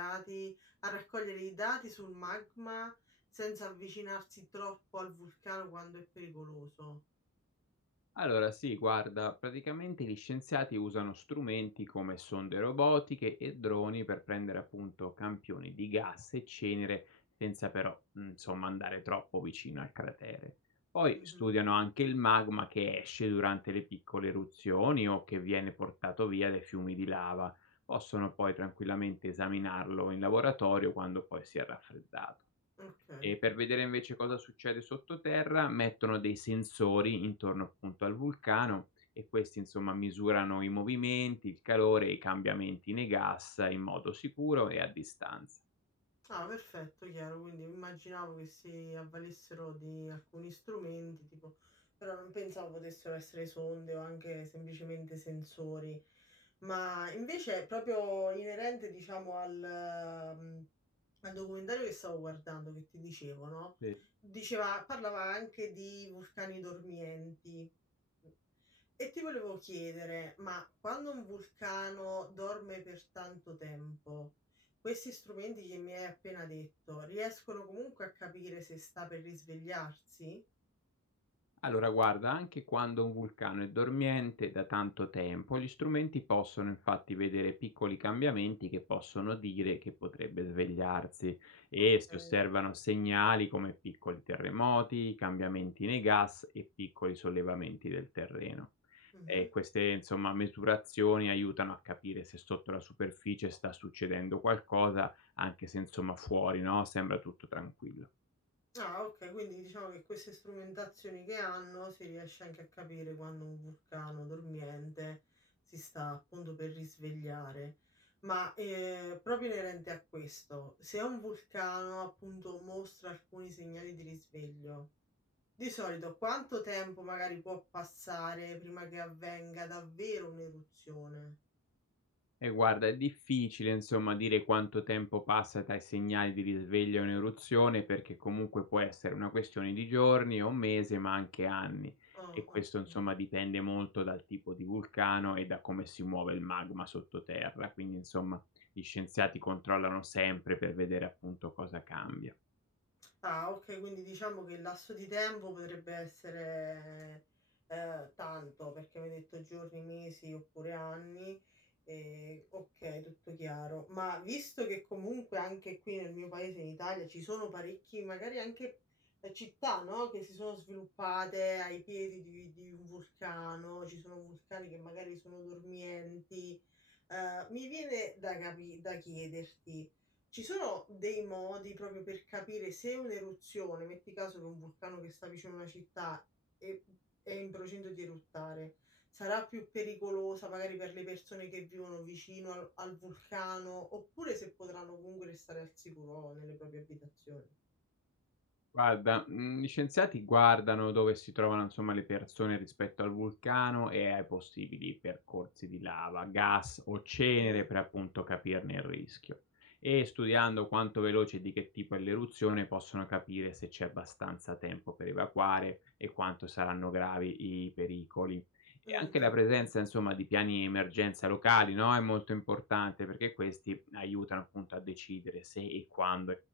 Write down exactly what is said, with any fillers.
a raccogliere i dati sul magma senza avvicinarsi troppo al vulcano quando è pericoloso? Allora sì, guarda, praticamente gli scienziati usano strumenti come sonde robotiche e droni per prendere appunto campioni di gas e cenere senza però, mm, insomma, andare troppo vicino al cratere. Poi Mhm. studiano anche il magma che esce durante le piccole eruzioni o che viene portato via dai fiumi di lava. Possono poi tranquillamente esaminarlo in laboratorio quando poi si è raffreddato. Ok. E per vedere invece cosa succede sottoterra, mettono dei sensori intorno appunto al vulcano e questi insomma misurano i movimenti, il calore e i cambiamenti nei gas in modo sicuro e a distanza. Ah, perfetto, chiaro. Quindi immaginavo che si avvalessero di alcuni strumenti, tipo, però non pensavo potessero essere sonde o anche semplicemente sensori. Ma invece proprio inerente, diciamo, al, mhmm, al documentario che stavo guardando, che ti dicevo, no, Sì. diceva parlava anche di vulcani dormienti. Mh. E ti volevo chiedere, ma quando un vulcano dorme per tanto tempo, questi strumenti che mi hai appena detto, riescono comunque a capire se sta per risvegliarsi? Allora guarda, anche quando un vulcano è dormiente da tanto tempo, gli strumenti possono infatti vedere piccoli cambiamenti che possono dire che potrebbe svegliarsi e si Okay. osservano segnali come piccoli terremoti, cambiamenti nei gas e piccoli sollevamenti del terreno. E Mh-mh. queste insomma misurazioni aiutano a capire se sotto la superficie sta succedendo qualcosa, anche se insomma fuori, no, sembra tutto tranquillo. Ah, okay, quindi diciamo che queste strumentazioni che hanno si riesce anche a capire quando un vulcano dormiente si sta appunto per risvegliare. Ma, ehm, proprio inerente a questo, se un vulcano appunto mostra alcuni segnali di risveglio, di solito quanto tempo magari può passare prima che avvenga davvero un'eruzione? E guarda, è difficile insomma dire quanto tempo passa tra i segnali di risveglio e un'eruzione, perché comunque può essere una questione di giorni o un mese, ma anche anni. Ah, E questo okay. insomma dipende molto dal tipo di vulcano e da come si muove il magma sottoterra. Quindi insomma gli scienziati controllano sempre per vedere appunto cosa cambia. Ah, okay, quindi diciamo che il lasso di tempo potrebbe essere, ehm, tanto, perché mi hai detto giorni, mesi oppure anni. Ehm, okay, tutto chiaro. Ma visto che comunque anche qui nel mio paese in Italia ci sono parecchi magari anche, ehm, città, no, che si sono sviluppate ai piedi di di un vulcano, ci sono vulcani che magari sono dormienti, ehm, mi viene da capi da chiederti: ci sono dei modi proprio per capire se un'eruzione, metti caso che un vulcano che sta vicino a una città è è in procinto di eruttare, sarà più pericolosa magari per le persone che vivono vicino al al vulcano, oppure se potranno comunque restare al sicuro nelle proprie abitazioni? Guarda, mhmm, gli scienziati guardano dove si trovano, insomma, le persone rispetto al vulcano e ai possibili percorsi di lava, gas o cenere Mh, per appunto capirne il rischio. E studiando quanto veloce e di che tipo è l'eruzione possono capire se c'è abbastanza tempo per evacuare e quanto saranno gravi i pericoli. E mh, anche la okay. presenza, insomma, di piani emergenza locali, no, è molto importante perché questi aiutano appunto a decidere se e quando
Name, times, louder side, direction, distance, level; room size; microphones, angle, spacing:
voice 1, 0.0-2.9 3.3-7.0 21.1-21.5 32.8-33.3 46.3-51.5 52.0-60.6 61.2-63.7 64.2-67.7 69.0-74.3 74.8-80.4 91.8-92.4 99.1-99.5 108.7-115.2 115.7-117.7 118.2-124.8 125.6-131.3 142.1-143.0 153.2-157.2 157.7-161.4 161.9-168.7 169.2-176.6 176.9-179.8 180.3-186.2 186.6-186.9 187.3-188.7 189.1-197.0 197.3-197.5 207.4-207.6 218.9-219.7, left 1 dB, 15° left, 4.3 m, -43 dB
voice 2, 8.2-17.0 17.4-20.5 20.9-23.8 24.1-27.5 27.9-32.3 33.2-38.8 39.3-45.5 63.8-63.9 81.6-98.7 99.3-105.1 105.4-107.2 107.5-108.1 132.4-141.9 142.5-148.4 148.8-152.3 198.7-209.2 209.8-215.7 216.0-218.4 218.9-226.3, left 4 dB, 85° left, 0.8 m, -34 dB
7.2 x 6.3 x 3.0 m
head